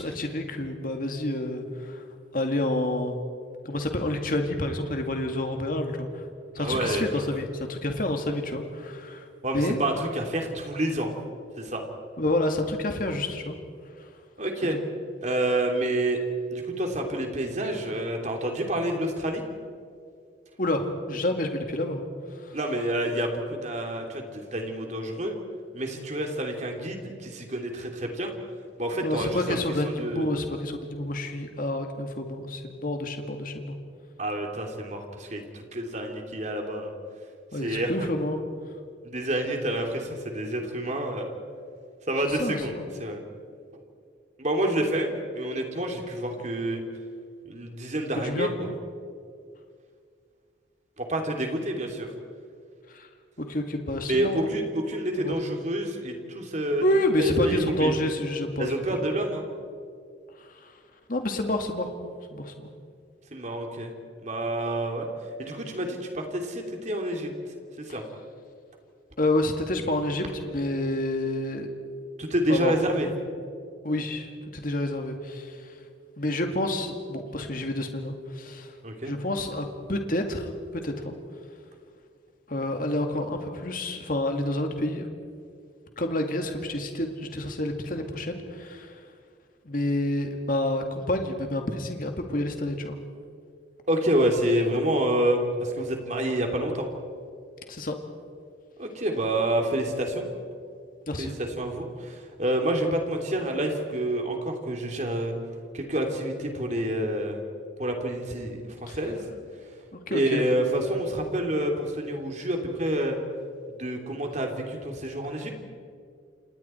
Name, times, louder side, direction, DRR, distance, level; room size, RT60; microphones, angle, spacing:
voice 1, 0.0-2.1 2.3-3.2 3.6-6.3 6.5-9.8 12.2-13.5 14.0-14.1 14.7-14.8 20.6-22.6 28.9-33.7 37.5-38.4 42.2-42.8 48.2-48.5 52.9-53.1 53.4-54.5 55.2-55.6 56.8-58.8 60.4-60.7 61.1-61.9 62.3-62.7 69.2-71.7 72.5-72.7 73.8-75.8 76.2-78.7 79.0-81.2 82.5-85.1 86.0-89.0 89.6-93.0 97.7-97.9 101.1-101.3 108.9-109.0 109.9-110.4, left 1 dB, 45° left, 4 dB, 2.2 m, -29 dB
voice 2, 6.5-7.2 9.4-11.1 11.6-11.8 14.4-14.8 15.2-16.2 16.5-19.4 22.5-25.3 25.7-28.3 28.8-30.2 34.2-36.9 37.6-38.1 39.0-41.3 42.1-43.2 44.4-46.8 47.5-48.7 51.0-52.1 54.1-56.8 57.2-58.0 58.6-59.5 63.3-63.9 64.2-65.1 65.4-67.3 67.8-68.0 72.2-73.1 78.8-79.1 93.9-96.9 98.8-100.3 101.2-105.4 105.7-107.4 107.8-109.3 110.1-113.2 113.7-115.5, right 1 dB, 40° right, 3 dB, 3.0 m, -28 dB
29.0 x 27.0 x 4.5 m, 2.3 s
head